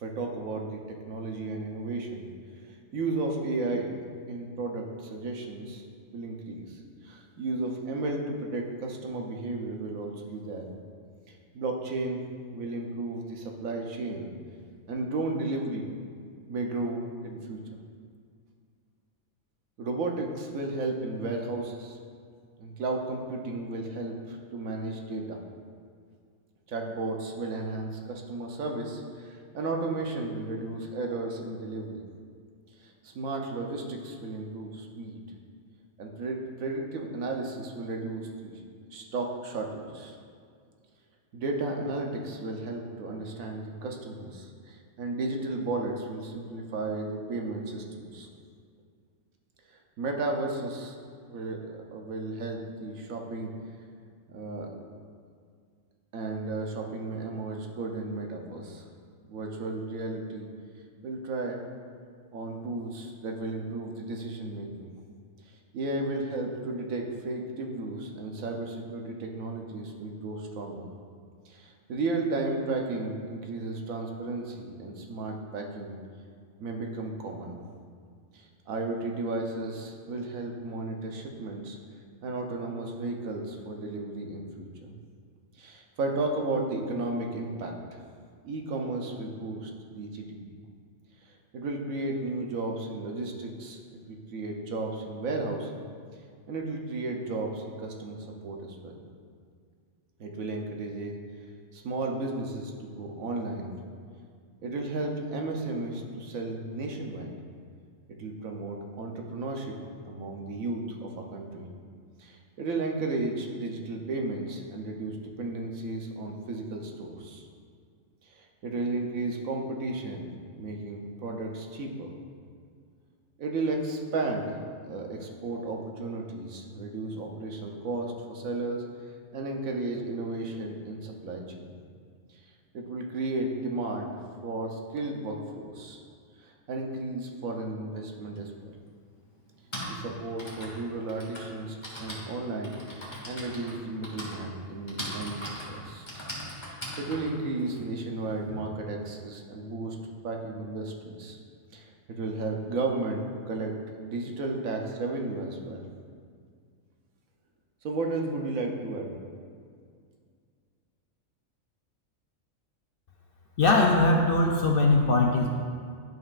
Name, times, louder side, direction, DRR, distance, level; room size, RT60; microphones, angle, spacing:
voice 1, 0.0-0.8 1.1-2.2 2.9-4.0 4.3-5.8 6.1-6.8 7.0-10.7 11.5-12.3 12.5-14.3 14.9-15.9 16.5-17.8 19.8-22.0 22.6-25.4 26.7-32.0 32.8-35.2 36.0-38.6 38.9-40.2 41.3-48.3 50.0-51.0 51.2-53.5 54.3-54.7 56.1-58.9 59.2-60.5 61.0-61.6 62.3-64.9 65.7-70.9 71.5-76.0 76.6-77.6 78.3-81.8 82.2-84.9 85.6-87.7 88.4-90.3 91.5-95.8 96.5-98.9 100.2-101.2 101.7-103.7 104.6-107.4 108.1-109.8 110.0-111.6 112.2-117.4 118.3-120.3 120.6-122.1 123.4-124.6 124.9-128.8 129.3-131.7 132.7-134.1 134.4-136.0 136.4-138.7 139.9-146.1 146.6-150.0 150.2-151.4 151.7-155.8 157.8-159.2, right 2 dB, 85° right, 1 dB, 1.3 m, -34 dB
Typing, 138.4-138.5 139.4-148.5, equal, 20° left, 1.5 m, -40 dB
voice 2, 163.6-165.5, left 2 dB, 60° left, 1 dB, 0.6 m, -21 dB
11.0 x 5.3 x 2.5 m, 2.1 s
omnidirectional pair, 1.4 m